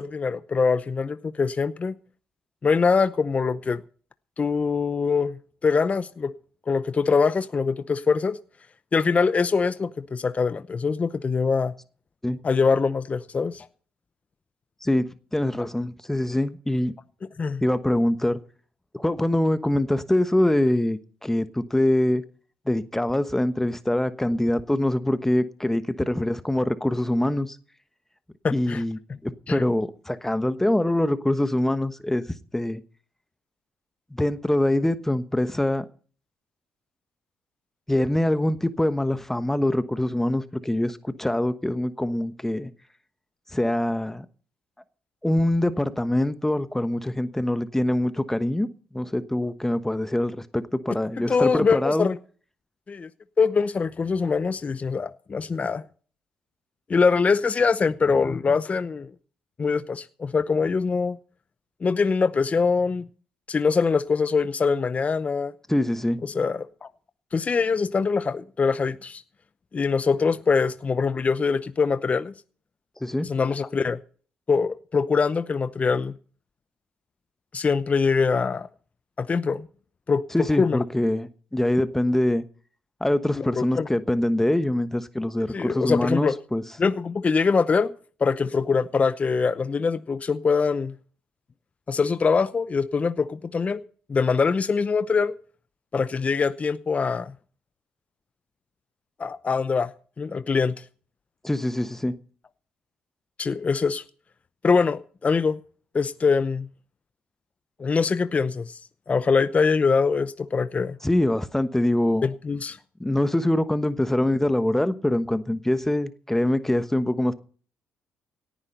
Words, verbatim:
dinero, pero al final yo creo que siempre no hay nada como lo que tú te ganas, lo- con lo que tú trabajas, con lo que tú te esfuerzas, y al final eso es lo que te saca adelante, eso es lo que te lleva Sí, a llevarlo más lejos, ¿sabes? sí, tienes razón. Sí, sí, sí. Y te iba a preguntar, cu- cuando me comentaste eso de que tú te dedicabas a entrevistar a candidatos, no sé por qué creí que te referías como a recursos humanos. Y, pero sacando el tema, ¿no? Los recursos humanos, este, dentro de ahí de tu empresa, ¿tiene algún tipo de mala fama los recursos humanos? Porque yo he escuchado que es muy común que sea un departamento al cual mucha gente no le tiene mucho cariño. No sé tú qué me puedes decir al respecto Es para que yo estar todos vemos a, preparado. re- sí, es que todos vemos a recursos humanos y decimos, ah, no hace nada. Y la realidad es que sí hacen, pero lo hacen muy despacio. O sea, como ellos no, no tienen una presión, si no salen las cosas hoy, salen mañana. Sí, sí, sí. O sea, pues sí, ellos están relajad- relajaditos. Y nosotros, pues, como por ejemplo yo soy del equipo de materiales, Sí, sí. pues andamos a friega, co- procurando que el material siempre llegue a, a tiempo. Pro- Sí, sí, procurement, porque ya ahí depende, hay otras la personas que producción. dependen de ello, mientras que los de Sí, recursos o sea, por ejemplo, humanos, yo pues me preocupo que llegue el material para que el procura, para que las líneas de producción puedan hacer su trabajo y después me preocupo también de mandar el ese mismo material para que llegue a tiempo a, a, a dónde va, ¿sí? Al cliente. sí, sí, sí, sí, sí. Sí, es eso. Pero bueno, amigo, este, no sé qué piensas. Ojalá y te haya ayudado esto para que Sí, bastante, te digo, impulse. no estoy seguro cuándo empezará mi vida laboral, pero en cuanto empiece, créeme que ya estoy un poco más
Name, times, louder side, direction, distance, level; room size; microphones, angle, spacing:
voice 1, 0.0-1.9 2.6-3.8 4.4-6.3 6.7-8.4 8.9-11.7 12.4-13.7 17.4-17.6 28.4-28.8 29.5-29.6 51.3-52.2 52.9-53.1 53.4-55.8 56.9-59.1 59.6-61.2 61.8-63.1 63.5-65.5 66.2-66.9 67.3-69.2 69.7-72.3 73.2-74.0 74.5-76.1 77.5-78.7 79.2-79.7 80.1-80.2 80.6-80.8 83.3-83.9 85.5-86.4 86.8-87.9 88.2-90.9 91.9-93.8 94.1-95.3 95.9-97.3 99.2-99.9 100.2-100.7 103.4-104.0 104.6-105.6 105.9-106.7 107.8-108.8 109.1-111.0 112.2-112.8, left 5 dB, 35° left, 0.8 m, -23 dB
voice 2, 15.3-16.9 17.6-18.4 18.9-22.2 22.7-27.6 28.5-32.2 32.5-32.8 34.1-35.8 37.9-42.7 43.5-44.2 45.2-48.7 48.9-52.1 65.7-66.2 73.0-73.3 80.3-82.4 83.0-86.6 101.4-102.1 111.0-112.3 113.0-117.3, left 1 dB, 10° left, 1.2 m, -24 dB
17.5 x 10.0 x 5.4 m
supercardioid pair, 75°, 4 cm